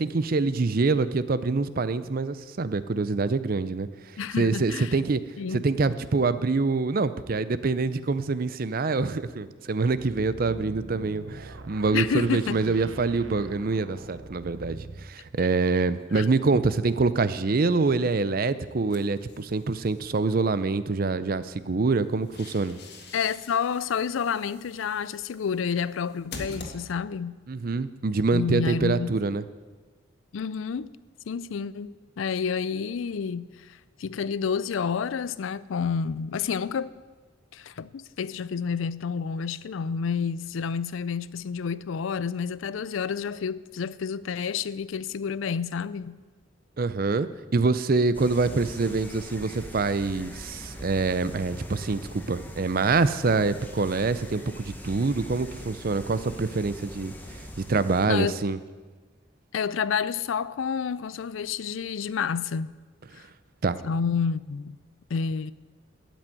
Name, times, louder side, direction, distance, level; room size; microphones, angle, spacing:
voice 1, 0.0-3.9 4.4-5.2 5.5-22.8 27.5-29.4 46.8-57.1 57.6-58.6 63.6-63.8, right 3 dB, 50° right, 0.5 m, -25 dB
voice 2, 4.2-5.0 5.4-5.7 11.9-12.7 16.1-16.2 23.1-27.3 28.3-29.1 30.3-30.9 31.3-36.9 37.5-46.2 58.1-58.4 59.5-62.7 63.8-64.8 65.1-65.5, left 6 dB, 80° left, 0.4 m, -29 dB
sound 1, 9.9-15.1, right 3 dB, 80° right, 0.9 m, -43 dB
sound 2, 18.9-20.0 21.9-27.3, left 2 dB, 55° left, 1.7 m, -45 dB
sound 3, 48.1-58.1, equal, 10° left, 1.1 m, -42 dB
13.0 x 6.2 x 9.2 m
head